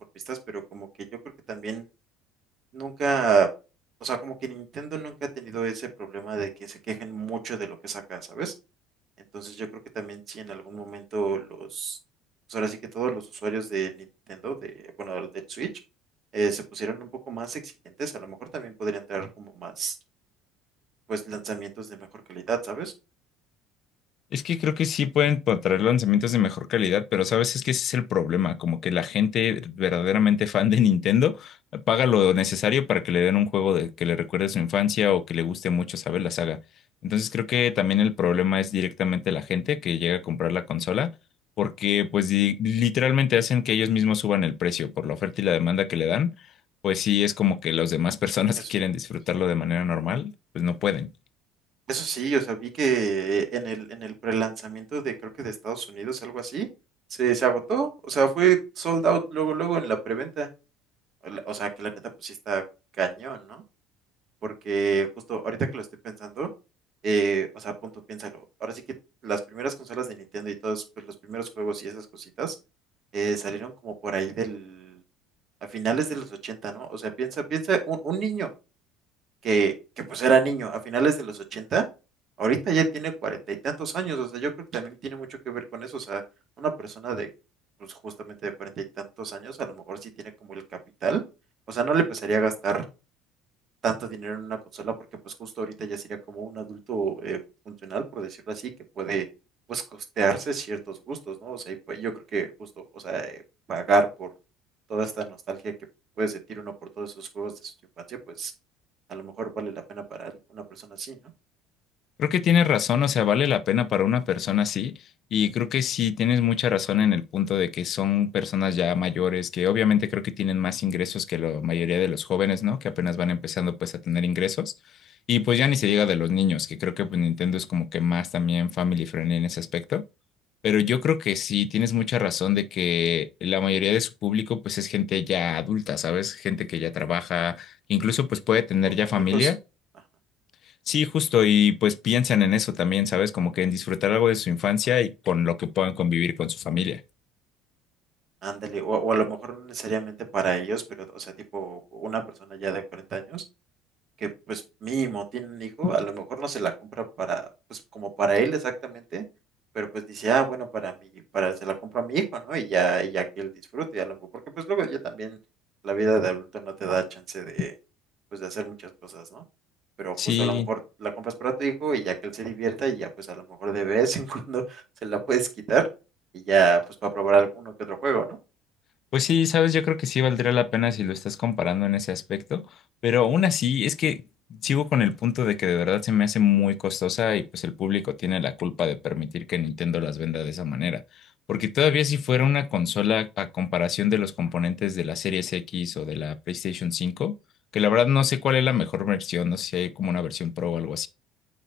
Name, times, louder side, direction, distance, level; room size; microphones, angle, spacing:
voice 1, 0.3-0.9 1.5-1.8 2.7-3.5 4.0-8.5 9.3-9.7 9.9-12.0 12.5-15.7 16.3-17.6 18.0-19.9 21.1-22.9 51.9-56.7 57.2-60.5 61.2-61.9 62.2-62.6 63.0-63.6 64.4-66.5 67.0-68.8 69.2-72.5 73.1-75.0 75.7-78.5 79.4-81.8 82.4-86.2 86.6-87.3 87.9-90.1 90.4-90.6 91.0-91.2 91.7-92.9 93.8-94.9 95.2-97.4 97.7-98.7 99.0-99.2 99.7-102.5 102.9-103.4 103.7-104.3 104.9-105.7 106.2-107.7 108.1-108.5 109.1-111.2 139.1-139.5 148.4-150.8 151.1-153.4 154.2-156.7 157.0-157.4 157.7-159.2 159.7-160.9 161.3-164.2 164.6-165.4 165.8-167.7 168.3-169.4 170.0-175.9 176.3-178.4, right 5 dB, 50° right, 2.2 m, -28 dB
voice 2, 24.3-36.6 37.0-41.1 41.6-46.3 46.8-51.1 112.2-114.9 115.3-124.7 125.3-130.0 130.6-139.6 140.9-147.0 155.8-155.9 170.2-170.7 179.1-182.7 183.0-184.2 184.6-191.0 191.5-197.3 197.7-201.1, left 9 dB, 55° left, 0.7 m, -24 dB
9.0 x 5.2 x 2.8 m
hypercardioid pair, 75°, 0 cm